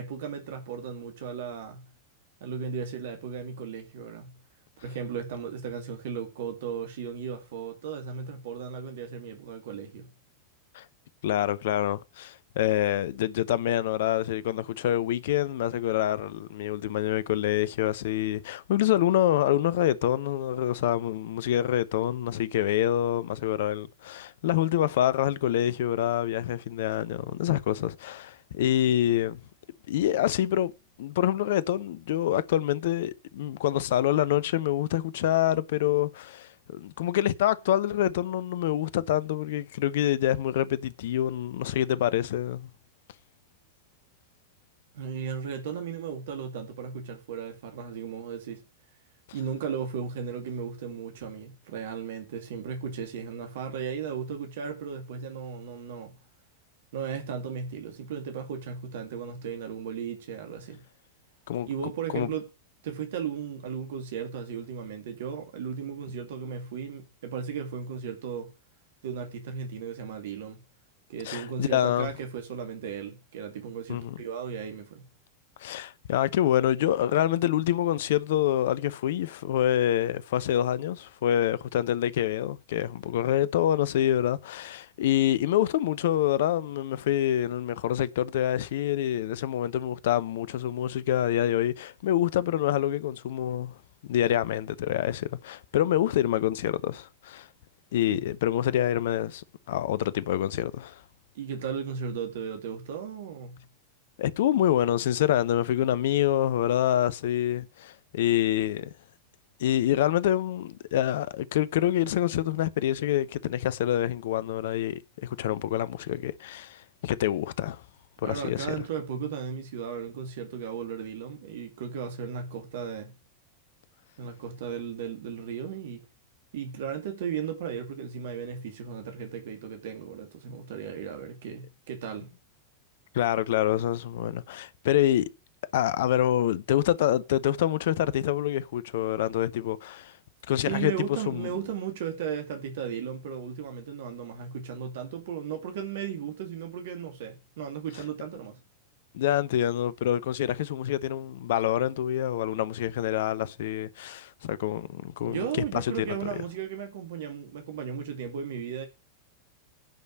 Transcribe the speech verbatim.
época me transportan mucho a la a lo que vendría a ser la época de mi colegio, ¿verdad? Por ejemplo, esta, esta canción Hello Koto, Shidon Ibafo, todas esas me transportan a lo que vendría a ser mi época de colegio. Claro, claro. Eh, yo, yo también, ¿verdad? Sí, cuando escucho The Weeknd me hace acordar mi último año de colegio, así. O incluso algunos, algunos reggaetón, ¿no? O sea, mu- música de reggaetón, así que veo, me hace acordar el- las últimas farras del colegio, ¿verdad? Viajes de fin de año, esas cosas. Y, y así, pero, por ejemplo, reggaetón, yo actualmente, mm, cuando salgo a la noche me gusta escuchar, pero como que el estado actual del reggaetón no, no me gusta tanto porque creo que ya es muy repetitivo, no sé qué te parece. Y el reggaetón a mí no me gusta lo tanto para escuchar fuera de farras, así como vos decís. Y nunca luego fue un género que me guste mucho a mí, realmente. Siempre escuché si es una farra y ahí da gusto escuchar, pero después ya no, no, no, no es tanto mi estilo. Simplemente para escuchar justamente cuando estoy en algún boliche, algo así. Como, Y vos, co- por como, ejemplo, ¿te fuiste a algún, algún concierto así últimamente? Yo, el último concierto que me fui, me parece que fue un concierto de un artista argentino que se llama Dillon, que tuvo un concierto ya. acá que fue solamente él, que era tipo un concierto Ujú. privado y ahí me fui. Ah, qué bueno. Yo realmente el último concierto al que fui fue, fue hace dos años. Fue justamente el de Quevedo, que es un poco reggaetón, no sé, ¿verdad? Y, y me gustó mucho, ¿verdad? Me, me fui en el mejor sector, te voy a decir, y en ese momento me gustaba mucho su música. A día de hoy me gusta, pero no es algo que consumo diariamente, te voy a decir. Pero me gusta irme a conciertos. Y, pero me gustaría irme a otro tipo de conciertos. ¿Y qué tal el concierto? ¿Te, te gustó? Estuvo muy bueno, sinceramente. Me fui con amigos, ¿verdad? Sí. Y, y, y realmente mm, ah, cre- creo que irse a conciertos es una experiencia que, que tenés que hacer de vez en cuando, ¿verdad? Y escuchar un poco la música que, que te gusta, por Bueno, así acá decirlo. dentro de poco también en mi ciudad va a haber un concierto que va a volver Dillon y creo que va a ser en la costa de, en la costa del, del, del río y, y claramente estoy viendo para ir porque encima hay beneficios con la tarjeta de crédito que tengo, ¿verdad? Entonces me gustaría ir a ver qué, qué tal. Claro, claro, eso es bueno. Pero, y, a, a ver, ¿te gusta, ta- te, te gusta mucho este artista por lo que escucho, ¿verdad? Entonces, tipo, ¿consideras Sí, que me tipo gusta, me su... gusta mucho este, este artista Dillon, pero últimamente no ando más escuchando tanto, por, no porque me disguste, sino porque no sé, no ando escuchando tanto nomás. Ya entiendo, pero ¿consideras que su música tiene un valor en tu vida o alguna música en general, así? O sea, con, con- ¿qué Yo, yo espacio creo que tiene es en tu una vida? música que me acompaña, me acompañó mucho tiempo en mi vida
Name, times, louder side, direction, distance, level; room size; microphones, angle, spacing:
voice 1, 0.0-1.9 2.4-4.4 4.8-10.1 44.9-48.6 49.3-56.1 56.9-60.8 61.6-62.5 62.8-68.5 69.0-70.6 71.1-75.0 98.1-98.2 101.3-103.6 118.2-123.1 124.2-126.0 126.5-132.3 140.6-148.6 155.2-158.9, right 7 dB, 55° right, 2.3 m, -35 dB
voice 2, 11.2-29.4 29.9-30.7 31.0-42.7 61.5-61.7 62.1-62.3 71.2-72.1 73.9-74.2 75.6-93.7 94.1-97.5 97.9-101.0 104.2-108.9 109.6-117.8 118.2-118.7 133.1-135.3 135.7-140.1 140.5-140.9 141.3-141.5 149.1-156.1, left 12 dB, 55° left, 0.9 m, -26 dB
10.5 x 5.4 x 7.7 m
figure-of-eight pair, 90°, 0 cm